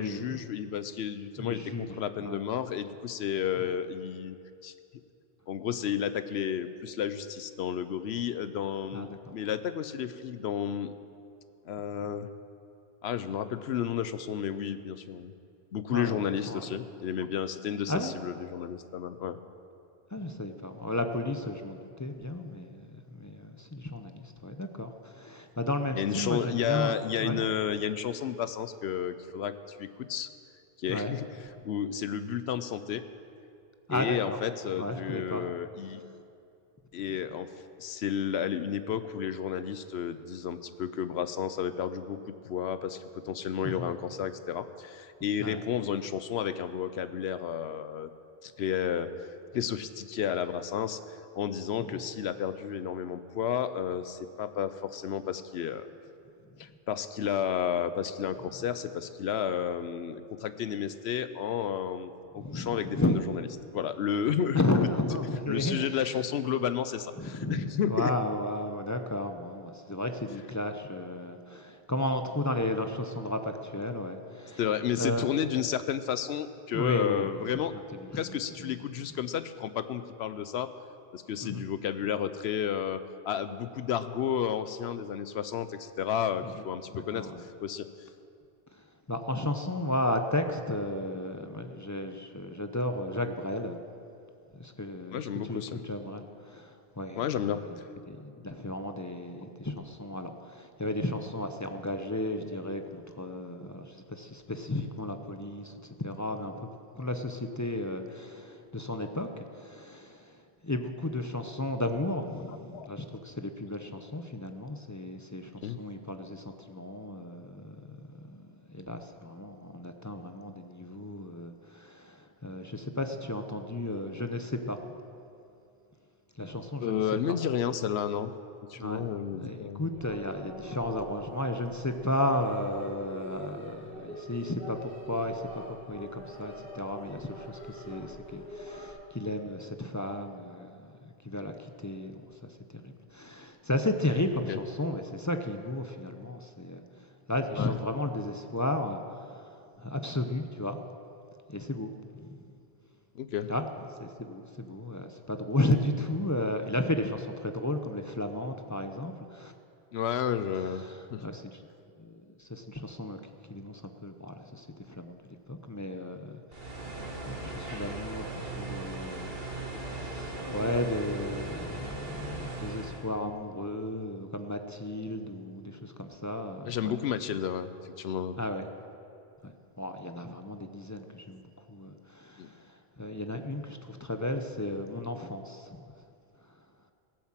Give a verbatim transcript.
juge, il parce que justement, il était contre la peine de mort et du coup, c'est, heu, il en gros, c'est il attaque les plus la justice dans le Gorille, heu, dans Ah mais d'accord. il attaque aussi les flics dans, heu, ah, je me rappelle plus le nom de la chanson, mais oui, bien sûr, oui. Beaucoup les Ah ouais, journalistes ouais. aussi. Il aimait bien, c'était une de ses Ah ouais? cibles, les journalistes, pas mal, ouais. Ah, je savais pas. Euh, La police, je m'en doutais bien, mais, mais euh, c'est les journalistes. Ouais, d'accord. Bah, dans le même Il y a une style, moi chan il j'aime y bien. a il y a une, Ouais, heu, il y a une chanson de Brassens que qu'il faudra que tu écoutes, qui est ouais. où c'est le bulletin de santé Ah et en d'accord. fait, heu, Ouais, je connais pas. tu il et en f c'est la une époque où les journalistes, heu, disent un petit peu que Brassens avait perdu beaucoup de poids parce que potentiellement il aurait Mhm. un cancer et cetera et il Ouais. répond en faisant une chanson avec un vocabulaire, heu, très, heu, très sophistiqué à la Brassens, en disant que Mhm. s'il a perdu énormément de poids, heu, c'est pas pas forcément parce qu'il est, parce qu'il a, parce qu'il a un cancer, c'est parce qu'il a euh, contracté une M S T en, euh, en couchant avec des femmes de journalistes. Voilà, le, le, Ok. le sujet de la chanson, globalement, c'est ça. Waouh, waouh, d'accord. Bon, bah, c'est vrai que c'est du clash, euh, comme on en trouve dans les, dans les chansons de rap actuelles, ouais. C'est vrai, mais c'est Euh, tourné d'une certaine façon que oui, euh, oui, oui, vraiment, c'est intelligent. presque si tu l'écoutes juste comme ça, tu te rends pas compte qu'il parle de ça, parce que c'est Mhm. du vocabulaire très, euh, ah, beaucoup d'argot ancien des années soixante, et cetera, euh, qu'il Mhm. faut un petit peu D'accord, connaître ouais. aussi. Bah, en chanson, moi, à texte, euh, moi, j'ai- je- j'adore Jacques Brel. Est-ce que, Ouais, est-ce j'aime que tu beaucoup aussi. écoutes Jacques Brel? Ouais, Ouais, j'aime bien. il a fait des, il a fait vraiment des, des chansons. Alors, il y avait des chansons assez engagées, je dirais, contre, euh, alors, je sais pas si spécifiquement la police, et cetera, mais un peu contre la société euh, de son époque. Et beaucoup de chansons d'amour. Là, je trouve que c'est les plus belles chansons finalement. C'est ces chansons où il parle de ses sentiments. euh, et là, c'est vraiment, on atteint vraiment des niveaux. Euh, euh, je ne sais pas si tu as entendu euh, Je ne sais pas. La chanson Je ne Euh, sais elle me pas. dit rien, celle-là, non? Ouais. Effectivement, elle me dit Et rien. écoute, il y, a il y a différents arrangements et je ne sais pas. Euh, il sait, il sait pas pourquoi, il sait pas pourquoi il est comme ça, et cetera. Mais la seule chose qu'il sait, c'est que- qu'il aime cette femme, euh, qu'il va la quitter. Donc ça, c'est terrible. C'est assez terrible comme Ok. chanson, mais c'est ça qui est beau finalement. C'est euh, là, il Ouais. chante vraiment le désespoir euh, absolu, tu vois, et c'est beau. Ok. Ah, c'est c'est beau, c'est beau. euh, c'est pas drôle du tout. euh, il a fait des chansons très drôles, comme Les Flamandes, par exemple. Ouais, ouais, je... Ah, c'est une ch- euh, ça, c'est une chanson euh, qui, qui dénonce un peu bon, la société flamande de l'époque, mais euh, ouais, des chansons d'amour, des chansons de, ouais, de désespoir amoureux, euh, comme Mathilde ou des choses comme ça. euh, J'aime ouais. beaucoup Mathilde, ouais, effectivement. Ah ouais. Ouais. Bon, il y en a vraiment des dizaines que j'aime beaucoup. euh. Euh, Il y en a une que je trouve très belle, c'est euh, Mon enfance.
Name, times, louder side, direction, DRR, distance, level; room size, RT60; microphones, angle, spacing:
voice 1, 0.0-4.4 4.6-4.7 5.5-11.0 11.6-12.3 13.0-15.3 15.7-19.4 25.9-30.3 30.8-31.3 31.6-33.0 33.9-36.0 36.9-37.5 37.8-48.1 48.4-49.3 49.5-55.9 56.6-63.4 63.7-64.9 65.5-68.1 74.6-77.7 78.1-80.7 81.1-87.9 95.1-95.8 97.2-97.6 112.7-112.9 115.6-115.8 126.8-128.3 128.7-129.9 144.5-144.6 147.5-147.7 153.1-153.5 159.9-160.8 161.1-161.2 176.6-178.4 182.4-182.5, left 9 dB, 80° left, 13 dB, 0.9 m, -32 dB
voice 2, 1.4-2.4 3.6-3.7 8.9-9.3 15.9-16.2 16.5-16.7 17.9-18.1 20.1-27.4 30.9-31.1 33.9-34.4 34.7-35.4 43.6-43.9 45.4-45.6 51.8-52.0 62.4-63.2 64.5-66.2 67.2-74.6 75.0-75.4 76.7-77.5 77.7-78.7 81.4-81.6 86.4-86.6 86.9-87.4 88.7-93.8 94.5-97.3 97.7-97.8 98.1-106.7 107.0-110.4 110.6-124.8 126.4-127.0 128.8-129.0 129.3-140.9 141.2-150.8 151.5-152.6 153.5-153.7 154.0-159.5 160.8-161.6 162.0-163.2 163.5-166.9 167.2-176.9 178.4-178.7 179.4-181.4 181.7-185.8, left 1 dB, 20° left, 7 dB, 0.5 m, -34 dB
sound 1, 129.9-138.9, equal, 60° left, 3.3 m, -44 dB
routers-noise, 166.5-173.0, right 2 dB, 65° right, 1.9 m, -38 dB
16.5 x 7.5 x 7.5 m, 2.5 s
omnidirectional pair, 1.1 m